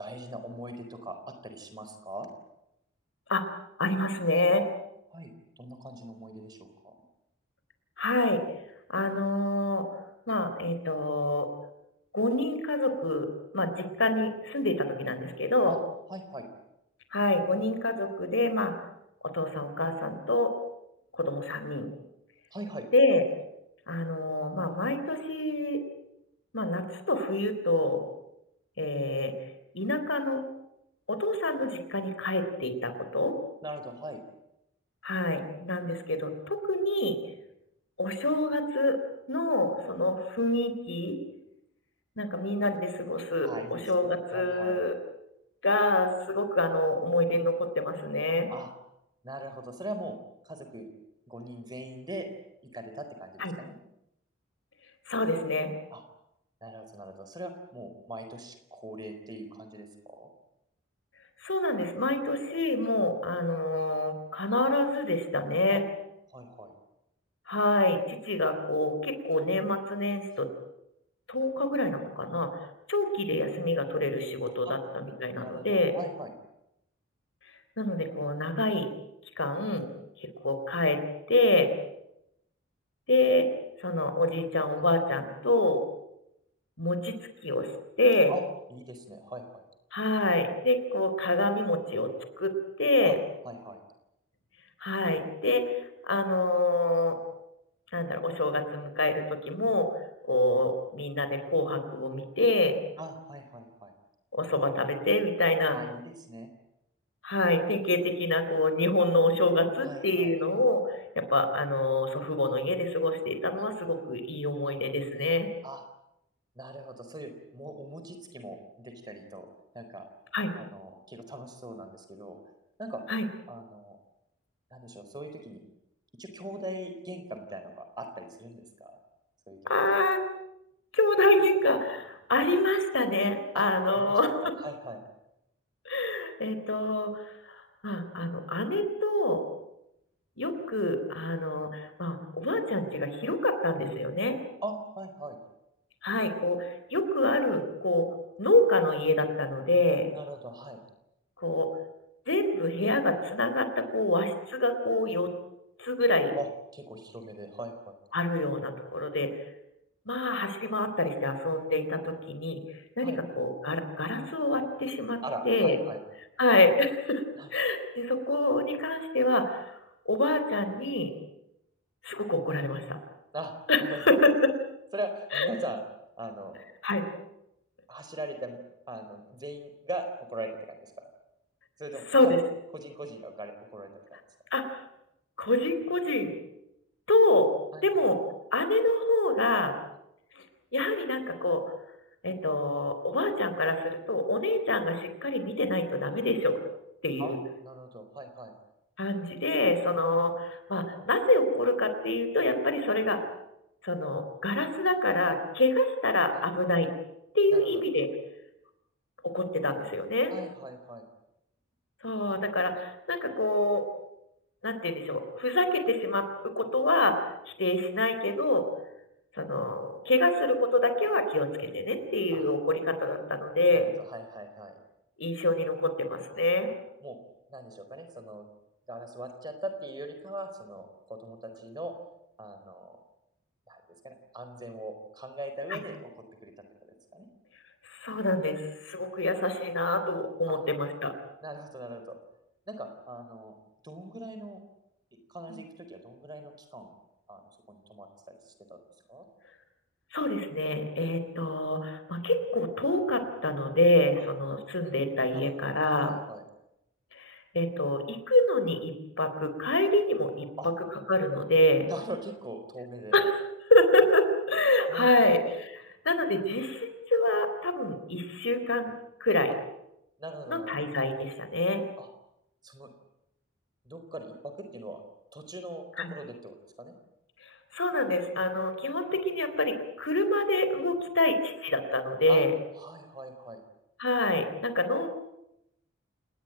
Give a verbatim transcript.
大事な思い出とかあったりしますか？あ、ありますね。はい、どんな感じの思い出でしょうか？はい。あの、まあ、えっと、ごにん家族、まあ、実家に住んでいた時なんですけあ、ど、はいはい。はい、ごにん家族で、まあ、お父さんお母さんと子供さんにんはいはい。で、あの、まあ、毎年、まあ、夏と冬と、えー田舎のお父さんの実家に帰っていたことなるほど、はい。はい、なんですけど、特にお正月のその雰囲気、なんかみんなで過ごあ、あすお正りますね。はいはい。月がすごくあの思い出に残ってますね。あ、なるほど。それはもう家族ごにん全員で行かれたって感じではい、すかね？そうですね。あ、なるほどなるほど。それはもう毎年恒例っていう感じですか？そうなんです。毎年もうあの、必ずでしたね。はいはい。はい、父がこう結構年末年始ととおかぐらいなのかな、長期で休みが取れる仕事だあ、ったみたいなのなるほど。はいで、はい。なのでこう長い期間、結構帰って、で、そのおじいちゃんおばあちゃんと餅つきをしあ、て、いいですね。はいはい。はい。で、こう鏡餅を作っあ、て、はいはい。はい。で、あの、なんだろう、お正月迎える時も、こうみんなで紅白を見て、あ、はいはいはい。お蕎麦食べてみたいあ、いいな、ですね。はい、典型的なこう日本のお正月ってはいはい。いうのを、やっぱあの、祖父母の家で過ごしていたのはすごくいい思い出ですね。あ、なるほど。そういう、もお餅つきもできたりと、なんか、はい、あの、結構楽しそうなんですけど、なんか、はい。あの、なんでしょう、そういう時に、一応兄弟喧嘩みたいなのがあったりするんですか？そういうあ時って。あ、兄弟喧嘩ありましたね。あ、あの、ありましたか？はいはい。えっと、まあ、あの、姉とよくあの、まあ、おばあちゃん家が広かったんですよね。あ、はいはい。はい、こう、よくある、こう、農家の家だったので、なるほど、はい。こう、全部部屋がつながった、こう、和室がこうよっつぐらあ、い結構広めで、はいはい。あるようなところで、まあ、走り回ったりして遊んでいた時に、何かはい。こう、ガラガラスを割ってしまっあら、はいはて、い。はい。あ、で、そこに関しては、おばあちゃんにすごく怒られました。あ、ほんとですか。それは皆さん、あの、はい。走られた、あの、全員が怒られたって感じですか？それとも、こそうです。個人個人がおかれ怒られたって感じですか？あ、個人個人と、ではいはい。も姉の方が、やはりなんかこう、えっと、おばあちゃんからすると、お姉ちゃんがしっかり見てないとダメでしょっていあ、うなるほど、はいはい。感じで、その、まあ、なぜ怒るかっていうと、やっぱりそれが、その、ガラスだから怪我したら危ないっていう意なるほど。味で怒ってたんですよね。はいはいはい。そう、だから、なんかこう、なんて言うんでしょう、ふざけてしまうことは否定しないけど、その、怪我することだけは気をつけてねっていうあ、怒り方だったのなるほど、で、はいはいはい。印象に残ってますね。もう、なんでしょうかね、その、ガラス割っちゃったっていうよりかは、その、子供たちの、あの、なんですかね、安全を考えた上ではい。怒ってくれたってことですかね？そうなんです。すごく優しいなと思ってあ、ました。なるほどなるほど。なんか、あの、どんぐらいの、え、必ず行くときはどんぐらいの期間、あの、そこに泊まってたりしてたんですか？そうですね。えっと、まあ、結構遠かったので、その住んでいた家かなるほど、はいら、はい。えっと、行くのにいっぱく、帰りにも1あ、泊かかるのなるほど、で、結構遠めで。はいはい。はい。なので実質は多分いっしゅうかんくらあ、いなるほどなのるほど。滞在でしたね。あ、その、どっかで一泊っていうのは、途中のとはい。ころでってことですかね？そうなんです。あの、基本的にやっぱり車で動きたい父だったのあ、で、はいはいはい。はい。なんかの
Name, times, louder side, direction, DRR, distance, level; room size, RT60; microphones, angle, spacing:
voice 1, 0.0-2.3 5.1-5.3 5.6-6.9 15.6-15.8 16.1-16.5 22.5-22.9 33.6-34.2 43.4-44.8 48.5-48.7 49.2-50.2 50.4-50.9 51.3-52.3 52.6-53.8 55.9-56.0 56.6-60.3 65.7-65.8 66.3-66.8 74.6-74.7 75.4-76.3 88.3-88.4 88.7-89.7 93.0-93.2 93.4-93.8 103.0-103.9 105.7-106.5 109.8-110.3 115.6-115.8 116.6-119.5 119.7-120.1 120.5-122.4 122.8-123.0 123.5-124.0 124.7-125.6 126.1-129.0 129.5-129.6 133.5-133.6 133.9-134.2 134.6-135.0 144.6-145.4 150.1-150.8 156.3-156.5 156.7-157.9 163.0-163.2 165.2-166.0 167.4-167.5 173.3-173.5 173.8-174.2 174.9-175.8 176.2-176.6 177.9-178.6 178.9-181.1 181.8-182.4 182.7-184.2 187.7-188.1 197.2-197.4 197.6-198.5 206.3-206.4 207.5-207.8 210.3-211.0 222.3-222.4 223.7-224.8 227.0-227.2 227.5-228.5 228.9-231.9 232.4-233.0 233.7-236.5 237.1-237.3 240.5-240.6 241.4-242.1 242.7-243.5 243.8-244.6 245.3-246.9 247.3-247.4 247.7-248.8 249.1-249.3 254.2-254.3 255.3-255.7 256.0-256.4 260.6-260.7 261.9-263.1 264.9-265.3 270.2-270.9 272.0-272.1 272.6-272.9 273.8-275.0 275.3-276.9 282.3-282.4 282.7-283.6, right 1 dB, 20° right, 8 dB, 4.3 m, -40 dB
voice 2, 3.8-4.6 8.0-8.4 8.9-9.9 10.3-11.5 12.1-13.3 13.5-15.7 17.1-18.7 19.3-20.5 21.1-21.9 22.9-23.2 23.9-25.8 26.5-28.0 28.8-29.3 29.7-30.4 31.1-33.4 35.0-37.2 38.0-39.0 39.3-41.2 42.2-44.9 45.6-48.5 53.4-53.5 55.1-55.7 61.4-65.8 67.5-70.5 71.3-72.5 72.9-75.9 77.8-78.9 79.4-79.9 80.2-81.0 81.3-81.7 83.1-83.5 83.8-85.8 86.8-87.2 87.4-87.7 88.0-88.3 89.9-92.1 92.4-93.2 94.8-95.6 96.0-97.2 97.9-99.9 100.2-102.8 104.3-105.8 107.2-110.8 111.2-115.5 120.3-120.5 123.1-123.3 129.7-130.2 130.9-134.5 135.9-137.2 137.8-139.4 140.4-144.4 146.0-148.1 148.4-150.1 151.4-151.7 152.3-155.3 155.8-156.3 158.1-159.3 160.1-162.6 163.0-165.8 166.4-167.2 167.5-169.8 170.1-171.1 172.0-173.0 173.7-174.3 175.3-175.5 176.8-177.0 182.1-182.4 184.5-184.8 185.4-186.3 187.1-187.5 187.8-188.2 188.5-189.7 190.7-191.6 192.2-196.6 197.0-197.4 199.0-203.2 203.8-206.9 207.3-208.1 209.2-210.3 212.0-213.9 214.6-217.2 217.6-218.7 219.4-223.8 225.2-226.7 235.7-235.8 237.9-241.1 245.5-245.6 250.1-256.1 257.1-260.5 261.1-261.9 263.1-263.4 263.7-265.4 266.1-268.9 269.2-269.5 270.5-271.8 276.0-276.1 277.7-282.5 284.0-285.1, left 2 dB, 80° left, 10 dB, 3.9 m, -26 dB
29.0 x 19.5 x 8.9 m, 0.81 s
head